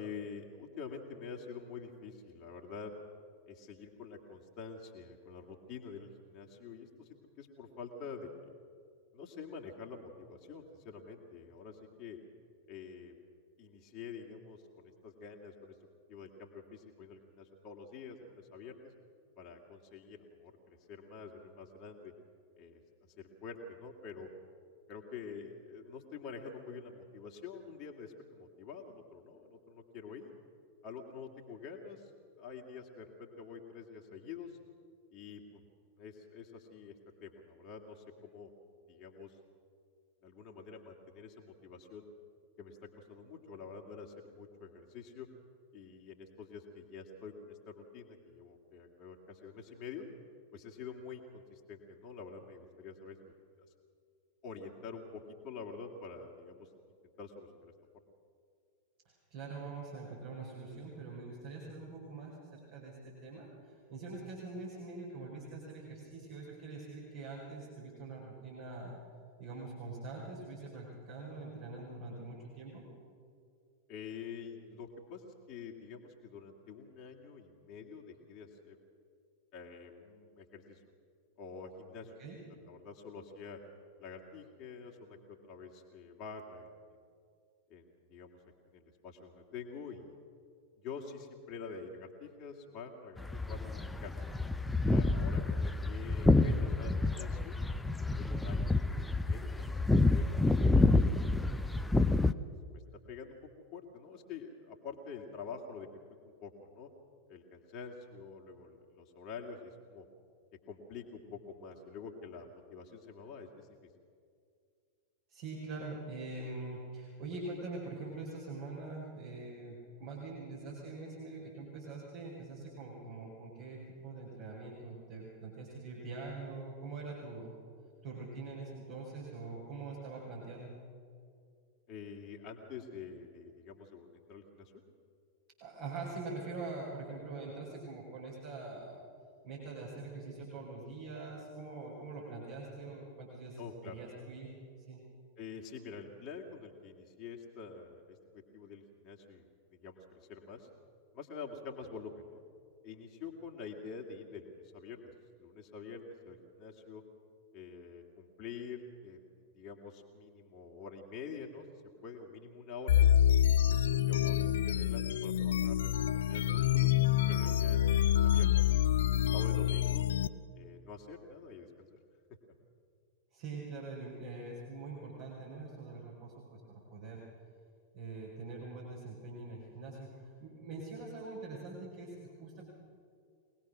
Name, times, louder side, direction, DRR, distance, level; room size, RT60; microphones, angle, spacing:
voice 1, 0.0-2.9 3.5-8.3 9.1-12.2 12.7-13.1 13.6-15.7 16.1-18.9 19.4-22.1 22.6-22.8 23.2-24.3 24.9-30.3 30.8-32.1 32.4-34.6 35.1-35.6 36.0-36.9 37.2-38.5 38.9-39.4 40.2-42.0 42.6-45.3 45.7-50.0 50.5-53.3 54.4-56.7 57.2-57.7 73.9-78.8 79.5-80.8 81.4-82.1 82.5-83.6 84.0-86.7 87.7-88.4 88.7-90.2 90.8-94.1 94.9-97.6 98.2-98.9 99.3-100.3 100.5-101.2 101.7-102.3 102.7-102.8 103.1-106.9 107.3-110.1 110.7-113.7 131.9-134.7 143.6-144.0 145.4-150.7 151.1-152.4 152.8-155.1 155.4-157.0 157.5-159.2 159.5-163.0 163.6-166.9 167.3-170.0 170.6-172.0, left 5 dB, 40° left, 0 dB, 2.3 m, -47 dB
voice 2, 59.0-68.9 69.4-72.8 82.2-82.4 96.4-96.7 115.3-127.5 128.0-130.7 135.6-139.0 139.4-144.5 144.9-145.0 173.3-176.6 176.9-177.2 177.9-182.6, right 3 dB, 50° right, -3 dB, 4.6 m, -44 dB
sound 1, 93.2-102.3, left 2 dB, 5° left, 0.7 m, -29 dB
sound 2, 162.9-170.3, left 11 dB, 60° left, 0.5 m, -27 dB
23.5 x 19.5 x 6.3 m, 2.3 s
figure-of-eight pair, 90°, 0 cm